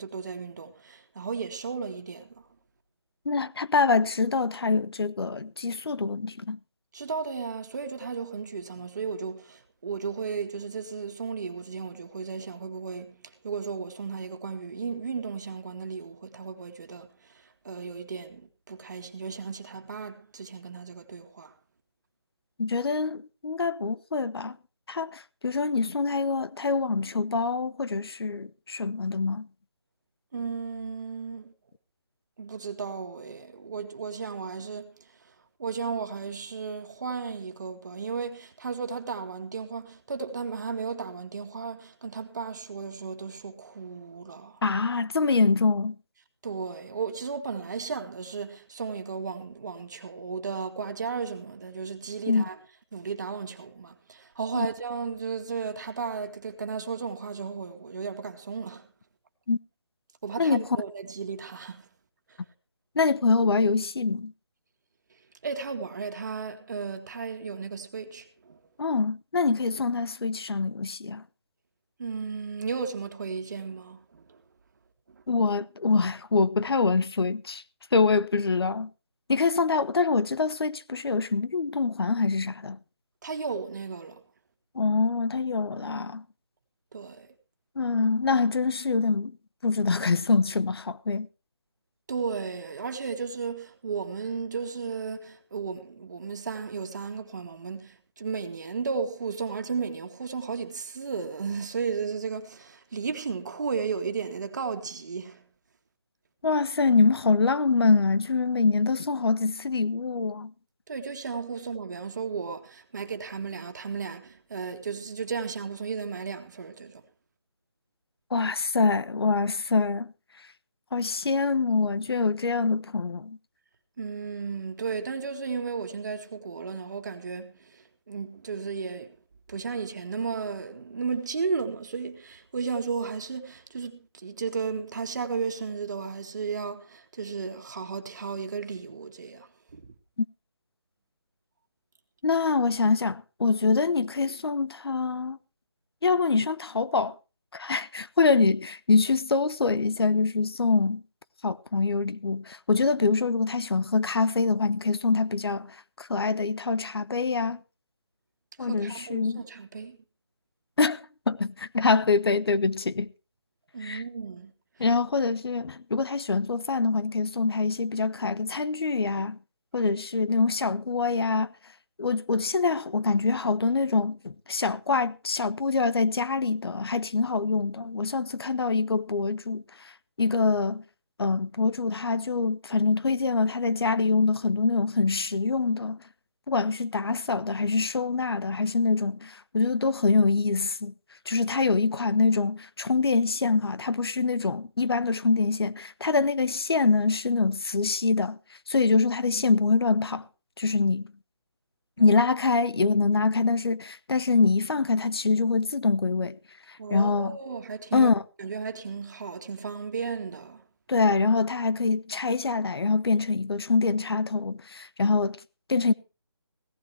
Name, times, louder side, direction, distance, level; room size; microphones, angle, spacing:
voice 1, 0.0-2.4 6.9-21.5 30.3-31.5 32.4-34.9 35.6-44.6 46.4-52.6 52.9-58.9 60.2-61.9 65.4-68.6 72.0-74.4 75.1-75.2 83.2-84.2 86.9-87.3 92.1-105.5 110.9-117.0 124.0-129.2 129.5-139.9 158.6-160.0 163.7-164.5 169.8-169.9 202.0-202.2 206.8-208.1 208.4-210.6, right 5 dB, 40° right, 2.0 m, -34 dB
voice 2, 3.2-6.6 22.6-24.6 24.9-29.5 44.6-46.0 52.3-52.4 54.5-54.7 59.5-59.6 60.4-60.6 63.0-64.3 68.8-71.2 75.3-77.6 77.9-78.9 79.3-82.8 84.7-86.2 87.8-89.4 89.6-91.3 106.4-110.5 118.3-120.1 120.9-123.4 140.2-140.3 142.2-145.4 146.0-147.1 147.5-151.0 151.4-157.6 158.6-159.4 160.8-163.1 163.8-164.0 164.8-169.4 169.7-171.5 172.0-179.6 180.2-180.8 181.2-186.0 186.5-190.9 191.3-198.4 198.7-200.3 200.6-201.1 202.0-206.4 206.7-207.4 207.9-208.2 210.9-215.4 215.7-215.9, left 4 dB, 65° left, 1.0 m, -25 dB
17.0 x 14.5 x 3.4 m
figure-of-eight pair, 165°, 14 cm